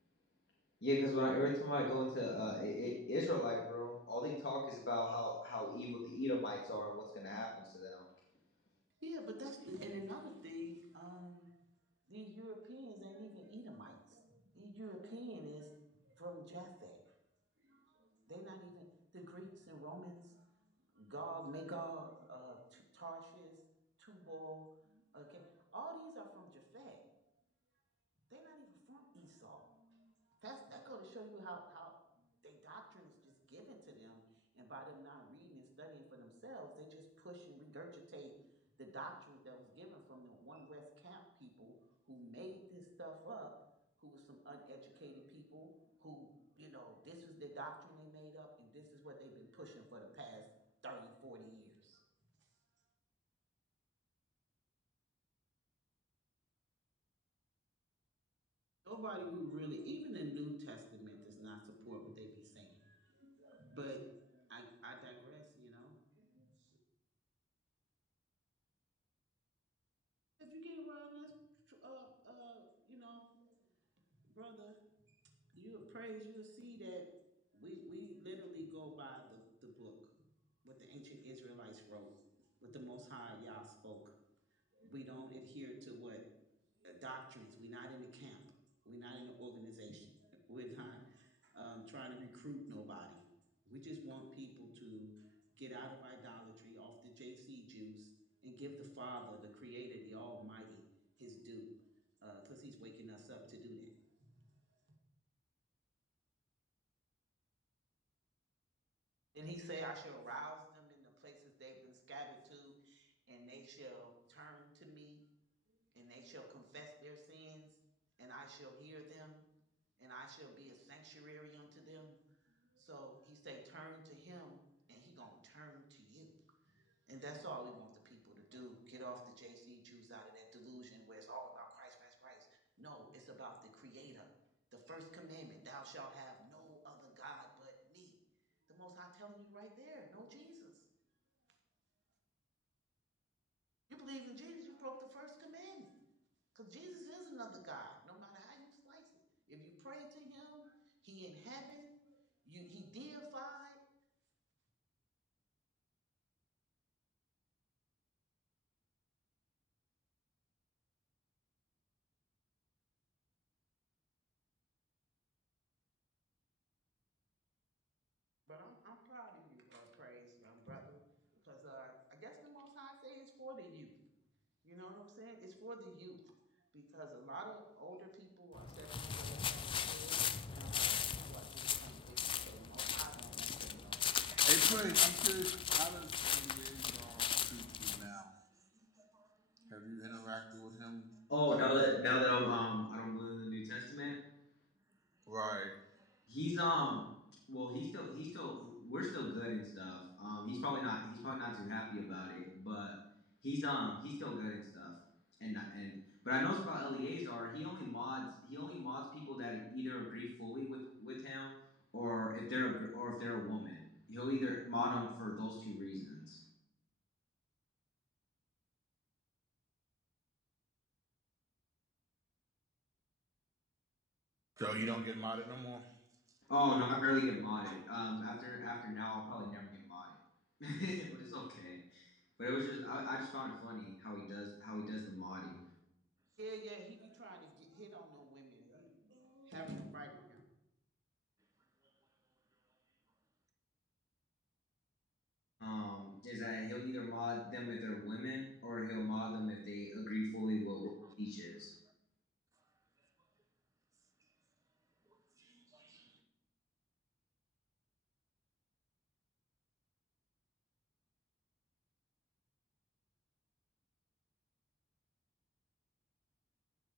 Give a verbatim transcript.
Yeah, because when I every time I go into uh I- I- Israelite room, all they talk is about how how evil the Edomites are and what's gonna happen to them. Yeah, but that's and another thing. Um, these Europeans ain't even Edomites. These European is from Japhet. They not even the Greeks and Romans. Gog, Magog, uh, T- Tarshish, Tubal, uh, Gib- all these are from Japhet. They're not even from Esau. That's that go to show you how how their doctrine is just given to them, and by them not reading and studying for themselves, they just push and regurgitate the doctrines that was given from the One West Camp people who made this stuff up, who was some uneducated people who, you know, this was the doctrine they made up, and this is what they've been pushing for the past thirty, forty years. Nobody who really, even the New Testament, does not support what they be saying. But I, I digress, you know. If you get around us, uh, uh, you know, brother, you would praise, you'll see that we we literally go by the, the book, what the ancient Israelites wrote, what the Most High Yah spoke. We don't adhere to what uh, doctrines. We're not in the camp. We're not in the organization. We're not um, trying to recruit nobody. We just want people to get out of idolatry, off the J C juice, and give the Father, the Creator, the Almighty, His due, because uh, He's waking us up to do that. And He say, "I shall rouse them in the places they've been scattered to, and they shall turn to me, and they shall confess their sins, and I shall hear them, and I shall be a sanctuary unto them." So He say, "Turn to Him, and He gonna turn to you." And that's all we want the people to do. Get off the J C juice, out of that delusion where it's all about Christ, Christ, Christ. No, it's about the Creator. The first commandment, thou shalt have no other God but me. The Most High telling you right there, no Jesus. You believe in Jesus, you broke the first commandment. Because Jesus is another God, no matter how you slice it. If you pray to Him, He in heaven, you He deified. But I'm I'm proud of you, uh, praise, young brother, because uh, I guess the Most High say it's for the youth. You know what I'm saying? It's for the youth, because a lot of older people are set in the way of people are just unwitting. So the Most High don't want them to know. Hey, praise, I'm curious, how does Eleazar treat you now? Have you interacted with him? Oh, now that now that I'm um I don't believe in the New Testament. Right. He's um well he's still he's still we're still good and stuff. Um he's probably not he's probably not too happy about it, but he's um he's still good and stuff. And and but I noticed about Eleazar, he only mods he only mods people that either agree fully with with him, or if they're a, or if they're a woman. He'll either mod them for those two reasons. So you don't get modded no more? Oh no, I barely get modded. Um, after after now, I'll probably never get modded, but it's okay. But it was just I, I just found it funny how he does how he does the modding. Yeah, yeah, he be trying to get hit on them women. He having a fight on him. Um, is that he'll either mod them if they're women, or he'll mod them if they agree fully with what he teaches.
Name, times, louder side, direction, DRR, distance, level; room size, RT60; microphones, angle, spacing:
voice 1, 0.8-8.0 191.3-194.1 196.3-197.0 197.5-202.9 203.4-204.9 205.4-205.9 206.2-211.5 211.9-213.8 214.1-216.4 226.5-230.1 230.6-232.1 232.4-235.6 245.6-250.9 251.2-251.7, left 1 dB, 65° left, -2 dB, 2.3 m, -39 dB
voice 2, 9.0-11.6 12.1-17.1 17.6-18.8 19.1-20.5 20.9-23.7 24.0-27.2 28.3-30.1 30.4-34.2 34.5-38.3 38.8-41.7 42.1-43.5 44.0-45.7 46.0-46.3 46.6-50.6 50.8-52.0 58.8-66.8 70.4-71.3 71.7-73.5 74.2-74.8 75.1-75.2 75.5-77.0 77.5-79.9 80.6-82.1 82.6-84.0 84.7-86.2 86.8-88.4 88.8-93.2 93.7-95.3 95.6-98.1 98.4-100.8 101.2-101.7 102.2-103.9 104.2-104.4 109.3-115.2 115.9-117.7 118.2-119.4 120.0-122.2 122.5-124.6 124.9-126.3 126.7-134.3 134.7-138.1 138.7-140.7 143.9-145.9 146.5-149.0 149.5-152.2 152.4-153.8 168.5-171.0 171.4-173.9 174.6-176.2 176.7-180.2 180.5-184.1 236.4-240.4, right 1 dB, 80° right, 2 dB, 2.8 m, -51 dB
sound 1, 178.6-188.1, left 9 dB, 30° left, 0.4 m, -36 dB
voice 3, 184.3-188.4 188.7-189.3 189.6-191.1 191.6-192.0 195.3-195.8 224.6-226.0 227.6-227.8 251.0-251.1 255.4-256.2, right 1 dB, 20° right, 5 dB, 1.0 m, -44 dB
17.0 x 7.9 x 4.9 m, 0.82 s
head